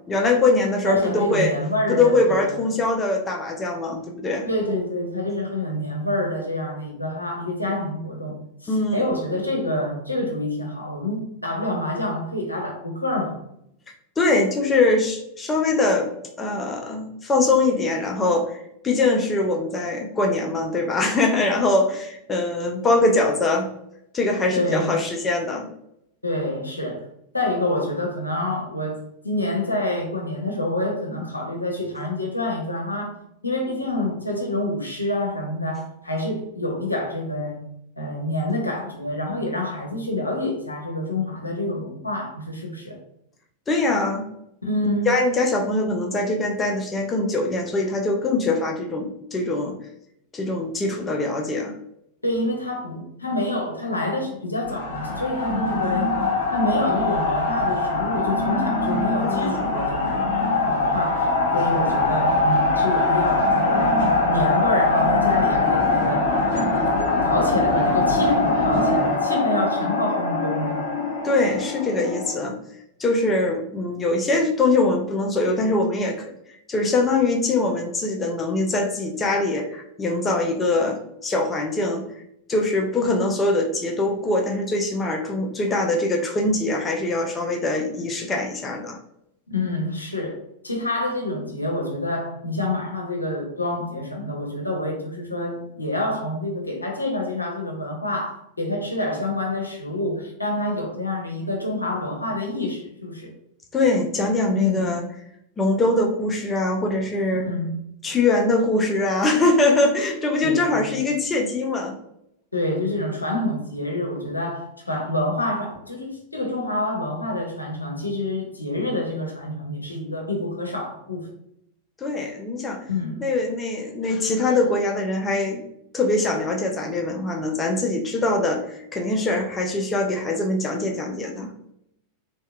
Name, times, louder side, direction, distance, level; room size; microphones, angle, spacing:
voice 1, 0.1-1.5 1.9-4.5 8.7-9.0 14.2-16.1 16.4-23.7 24.1-25.7 43.7-44.2 45.1-49.8 50.3-51.7 59.2-59.7 71.2-72.6 73.0-76.2 76.7-82.0 82.5-89.0 103.7-105.0 105.6-107.5 108.0-112.0 122.0-122.8 123.2-125.6 125.9-131.5, left 2 dB, 20° left, 0.5 m, -22 dB
voice 2, 0.9-2.5 4.4-13.4 24.5-24.9 26.2-27.1 27.3-33.1 33.4-37.7 38.0-43.0 44.6-45.1 52.2-56.2 56.5-60.3 60.7-63.9 64.3-66.3 66.7-70.8 89.5-90.4 90.6-103.3 104.5-105.0 107.4-107.8 110.4-110.9 112.5-121.3 122.9-123.3, left 1 dB, 85° left, 0.7 m, -27 dB
sound 1, 54.7-72.4, left 3 dB, 50° left, 0.9 m, -22 dB
3.3 x 2.7 x 2.3 m
figure-of-eight pair, 90°, 0 cm